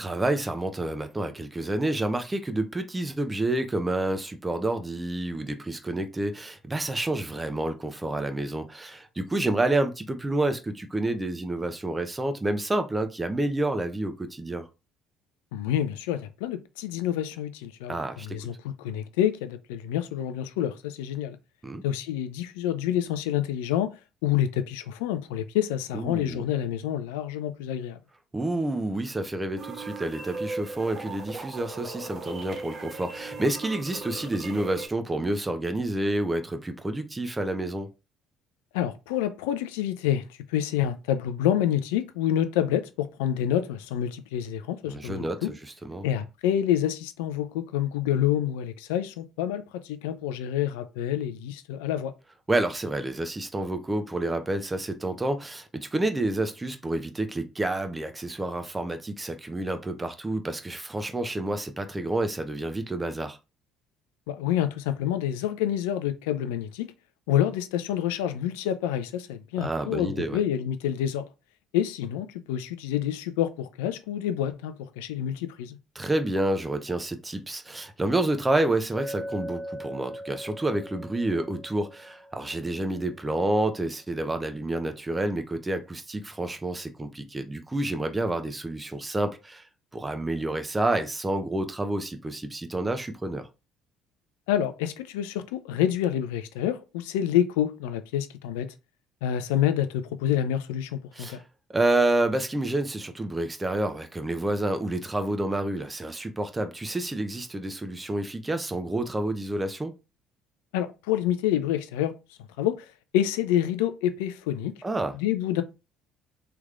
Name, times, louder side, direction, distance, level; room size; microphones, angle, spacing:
voice 1, 0.0-14.6 17.9-18.4 21.6-21.8 25.9-26.5 28.3-37.9 44.9-46.1 52.5-63.4 69.6-70.4 75.9-89.7 89.9-93.5 101.1-101.4 101.7-109.9 114.8-115.1, right 2 dB, 20° right, 0.7 m, -29 dB
voice 2, 15.5-21.4 21.8-23.9 24.2-28.0 38.7-40.2 40.5-45.5 46.0-52.1 64.3-66.9 67.3-71.3 71.7-75.8 94.5-98.7 99.2-101.4 110.7-112.1 112.6-112.8 113.1-114.7 115.1-115.6, left 11 dB, 80° left, 0.4 m, -28 dB
sound 1, 29.6-34.9, right 3 dB, 45° right, 1.0 m, -38 dB
Chink clink, 79.0-83.0, equal, 5° left, 0.9 m, -40 dB
3.4 x 3.1 x 2.4 m
hypercardioid pair, 60°, 0 cm